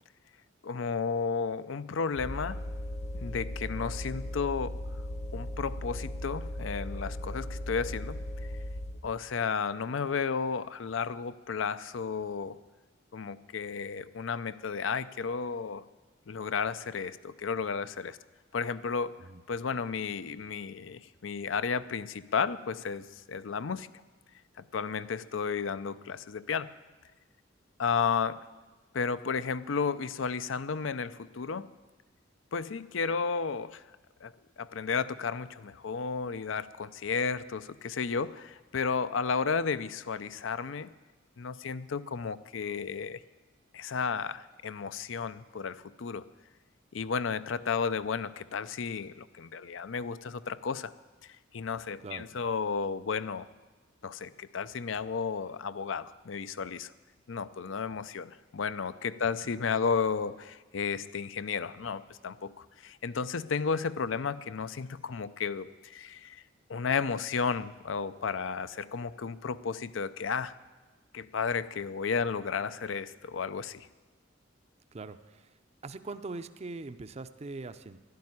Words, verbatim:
Como un problema de que no siento un propósito en las cosas que estoy haciendo. O sea, no me veo a largo plazo como que una meta de, ay, quiero lograr hacer esto, quiero lograr hacer esto. Por ejemplo, Ujú, pues bueno, mi, mi, mi área principal pues es, es la música. Actualmente estoy dando clases de piano. Ah, pero, por ejemplo, visualizándome en el futuro, pues sí, quiero a aprender a tocar mucho mejor y dar conciertos o qué sé yo, pero a la hora de visualizarme, no siento como que esa emoción por el futuro. Y bueno, he tratado de, bueno, ¿qué tal si lo que en realidad me gusta es otra cosa? Y no sé, claro, pienso, bueno, no sé, ¿qué tal si me hago abogado? Me visualizo. No, pues no me emociona. Bueno, ¿qué tal si me hago, este, ingeniero? No, pues tampoco. Entonces tengo ese problema que no siento como que una emoción o para hacer como que un propósito de que, ah, qué padre que voy a lograr hacer esto o algo así. claro. ¿Hace cuánto es que empezaste a sentir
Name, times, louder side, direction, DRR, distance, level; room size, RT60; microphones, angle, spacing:
voice 1, 0.6-2.6 3.2-4.7 5.3-8.2 9.0-12.6 13.1-15.8 16.3-18.2 18.5-19.2 19.5-23.9 24.7-26.7 27.8-28.4 28.9-31.7 32.5-33.8 34.2-40.9 41.4-43.2 43.7-46.2 46.9-50.9 51.5-53.5 54.0-56.9 57.3-66.4 66.7-70.5 71.1-73.9, left 5 dB, 80° left, 14 dB, 0.6 m, -33 dB
sound 1, 2.2-9.1, left 1 dB, 35° left, 0.9 m, -37 dB
voice 2, 74.9-75.5 75.8-78.1, right 3 dB, 35° right, 11 dB, 0.5 m, -42 dB
12.0 x 12.0 x 9.6 m, 1.3 s
head